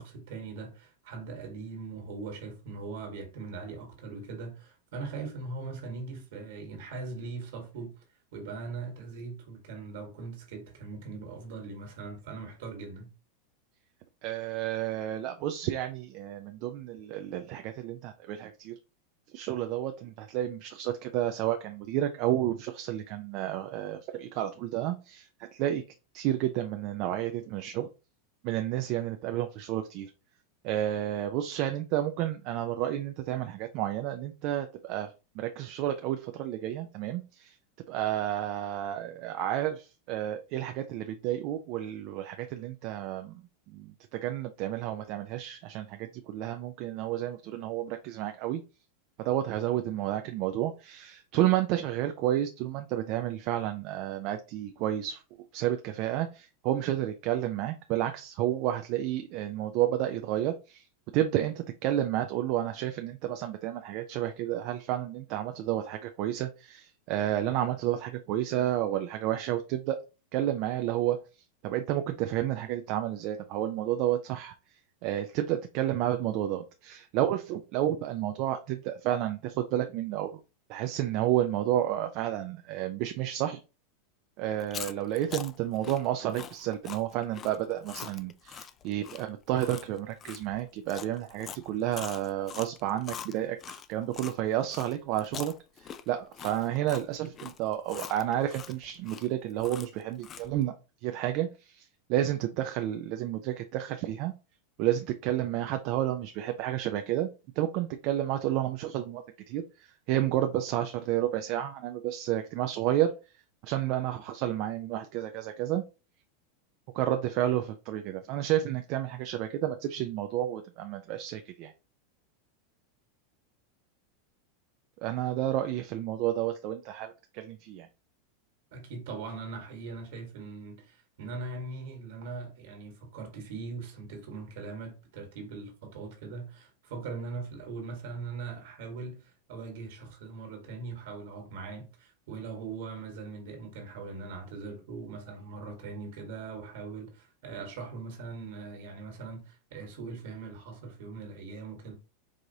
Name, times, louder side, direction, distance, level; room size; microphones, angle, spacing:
voice 1, 0.0-7.9 8.3-13.1 128.7-152.0, right 4 dB, 70° right, 1.6 m, -40 dB
voice 2, 14.2-18.7 19.3-25.8 26.1-27.9 28.4-30.1 30.6-37.6 37.9-48.6 49.2-55.2 55.5-60.9 61.1-70.0 70.3-71.2 71.6-74.5 75.0-80.4 80.7-83.6 84.4-100.7 101.0-104.3 104.8-107.3 107.6-113.1 113.6-115.8 116.9-121.7 125.0-127.9, right 12 dB, 55° right, 0.4 m, -31 dB
Chewing mastication, 84.5-94.4 94.7-100.6, left 8 dB, 30° left, 0.4 m, -43 dB
4.7 x 2.5 x 2.7 m
hypercardioid pair, 115°, 0 cm